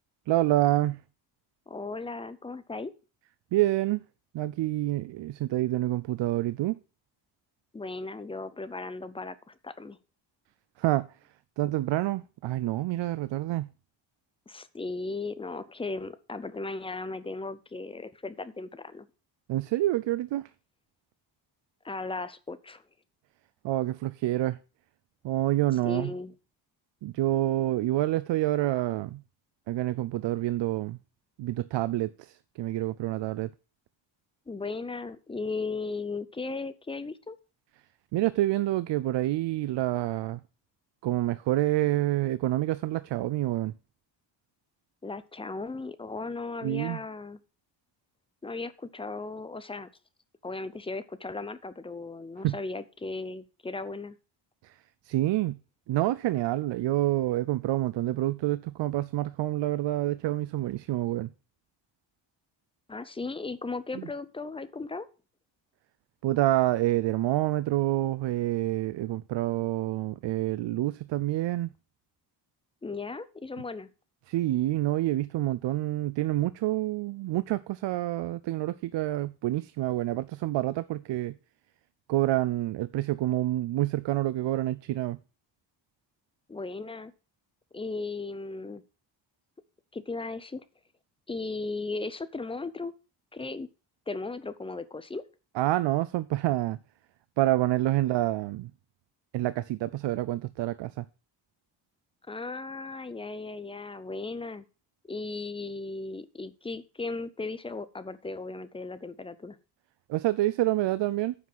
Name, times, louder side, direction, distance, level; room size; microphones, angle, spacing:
voice 1, 0.3-1.0 3.5-4.0 4.3-6.8 10.8-11.1 11.6-13.7 19.5-20.5 23.6-24.6 25.2-26.1 27.0-29.2 29.7-31.0 31.4-33.5 38.1-40.4 41.0-43.7 46.6-47.0 52.4-52.6 54.6-54.7 55.0-55.6 55.9-61.3 63.9-64.1 66.2-71.7 74.3-81.4 82.1-85.2 95.5-96.8 97.4-98.7 99.3-101.0 110.1-111.3, right 15 dB, 75° right, 0.5 m, -27 dB
voice 2, 1.7-2.9 7.7-10.0 14.5-19.1 21.8-22.8 25.8-26.3 34.5-37.4 45.0-47.4 48.4-49.9 50.4-54.2 62.9-65.1 72.8-73.9 86.5-87.1 87.7-88.8 89.9-90.6 91.3-92.9 93.3-93.7 94.1-95.2 102.3-104.7 105.1-109.6, left 3 dB, 15° left, 0.5 m, -36 dB
9.4 x 5.9 x 6.0 m
wide cardioid pair, 175°, 44 cm